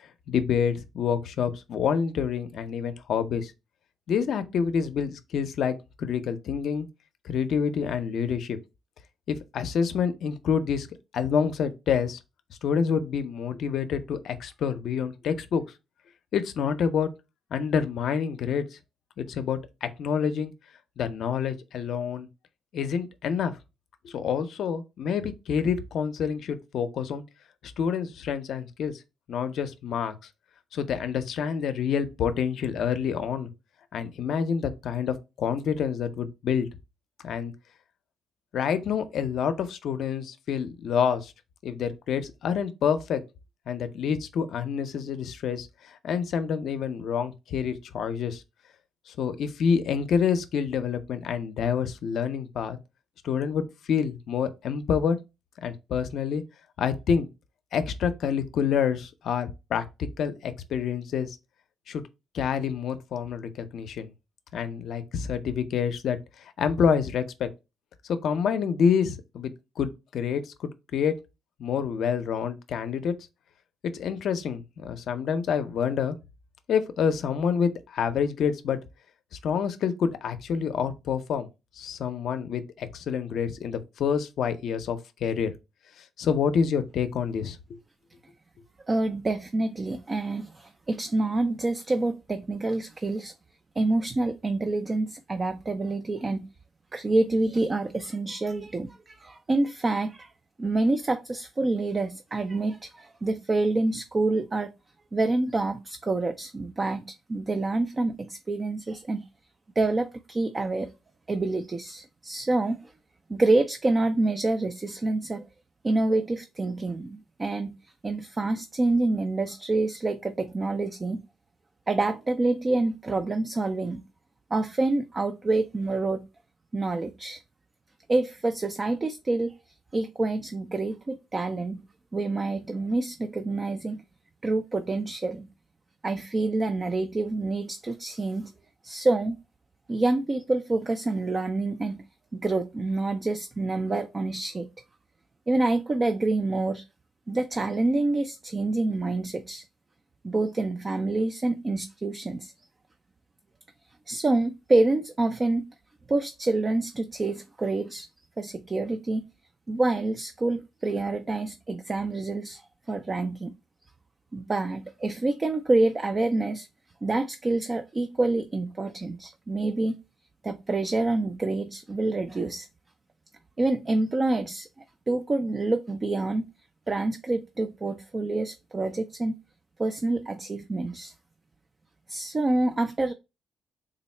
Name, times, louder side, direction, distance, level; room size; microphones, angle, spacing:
voice 1, 0.3-3.5 4.1-6.9 7.2-8.6 9.3-10.9 11.1-12.2 12.6-15.6 16.3-17.1 17.5-18.6 19.2-20.5 21.0-22.3 22.7-23.6 24.0-27.2 27.6-28.9 29.3-30.2 30.7-33.5 33.9-36.7 37.2-37.5 38.5-41.3 41.6-43.2 43.7-48.4 49.1-52.8 53.2-55.2 55.6-56.4 56.8-57.3 57.7-61.4 61.9-62.0 62.3-64.1 64.5-66.2 66.6-67.5 68.2-71.1 71.6-73.1 73.9-76.2 76.7-78.8 79.4-81.5 81.8-85.5 86.2-87.8, left 7 dB, 70° left, 0.5 m, -27 dB
voice 2, 88.9-93.3 93.8-96.5 96.9-100.3 100.6-104.7 105.1-109.3 109.8-110.9 111.3-112.9 113.3-115.5 115.8-117.8 118.0-121.2 121.9-124.0 124.5-126.2 126.7-127.4 128.1-129.5 129.9-131.8 132.1-134.0 134.4-135.5 136.0-138.5 138.8-139.4 139.9-142.0 142.3-144.7 145.5-146.8 147.3-149.6 150.2-152.5 154.1-155.7 156.1-158.1 158.4-159.2 159.7-162.6 162.9-163.5 164.3-166.7 167.0-170.0 170.4-172.7 173.6-174.7 175.1-176.5 176.9-179.4 179.8-181.1 182.1-183.1, right 2 dB, 30° right, 0.3 m, -27 dB
3.8 x 2.0 x 4.2 m
cardioid pair, 90°, 0 cm